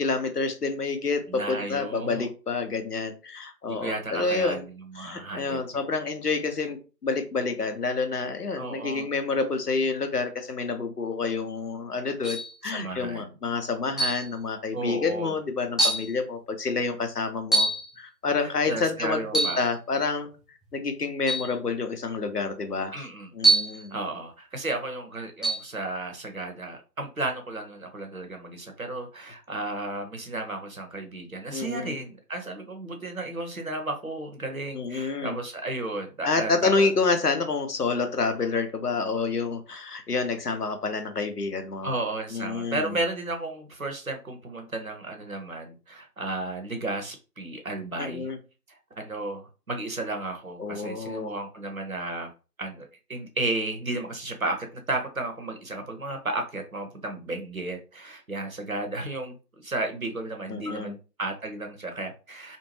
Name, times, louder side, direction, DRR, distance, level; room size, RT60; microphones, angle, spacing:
voice 1, 0.0-4.6 5.0-17.7 18.0-20.3 20.7-23.1 23.3-24.0 31.5-32.0 34.7-35.4 36.2-41.9 42.3-43.0 48.0-48.4 50.6-51.3 60.5-60.9, left 4 dB, 70° left, 7 dB, 0.7 m, -28 dB
voice 2, 1.3-2.3 3.7-5.6 8.6-9.1 12.6-13.3 14.7-15.3 18.4-19.6 22.9-23.3 23.7-36.9 41.8-48.3 49.0-52.3 52.6-62.6, right 2 dB, 55° right, 4 dB, 0.7 m, -33 dB
sound 1, 12.2-12.5 14.0-14.3 15.1-15.2 15.8-16.1 17.5-17.9 19.3-19.7 21.3-21.5 23.4-23.8 25.4-25.7, right 2 dB, ahead, 0.5 m, -24 dB
2.5 x 2.1 x 3.1 m, 0.33 s
figure-of-eight pair, 170°, 49 cm